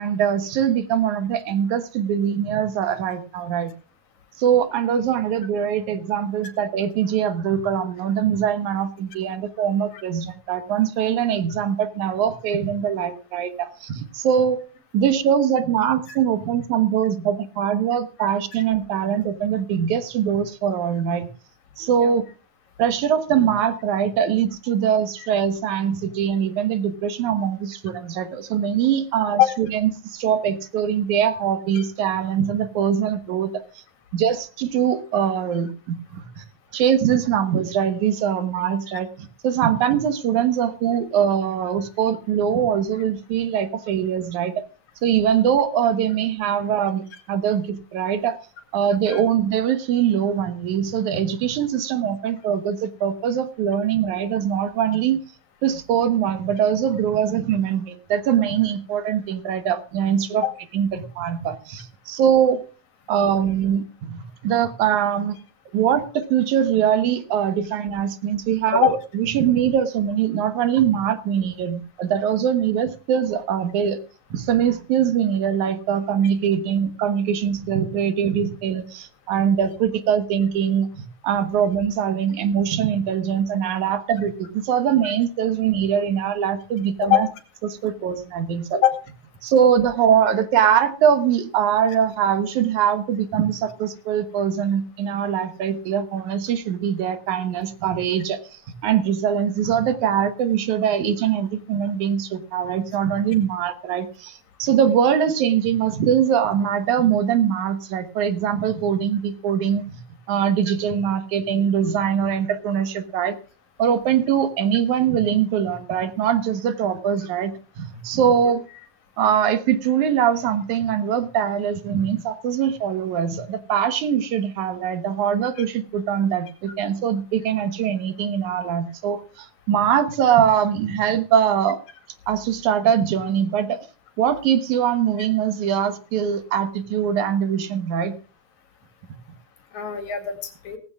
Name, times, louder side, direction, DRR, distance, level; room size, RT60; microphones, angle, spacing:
voice 1, 0.0-3.7 4.4-14.7 14.9-21.3 21.8-22.2 22.8-33.8 34.1-36.4 36.7-44.5 45.0-47.0 47.3-48.4 48.7-55.2 55.6-60.4 60.7-62.6 63.1-65.4 65.7-74.0 74.3-87.3 87.6-88.8 89.4-110.0 110.3-113.4 113.8-118.7 119.2-131.8 132.3-133.8 134.2-138.1, right 9 dB, 85° right, 10 dB, 2.7 m, -22 dB
voice 2, 139.7-140.8, left 11 dB, 75° left, 6 dB, 3.5 m, -21 dB
17.5 x 15.5 x 2.4 m, 0.36 s
omnidirectional pair, 3.3 m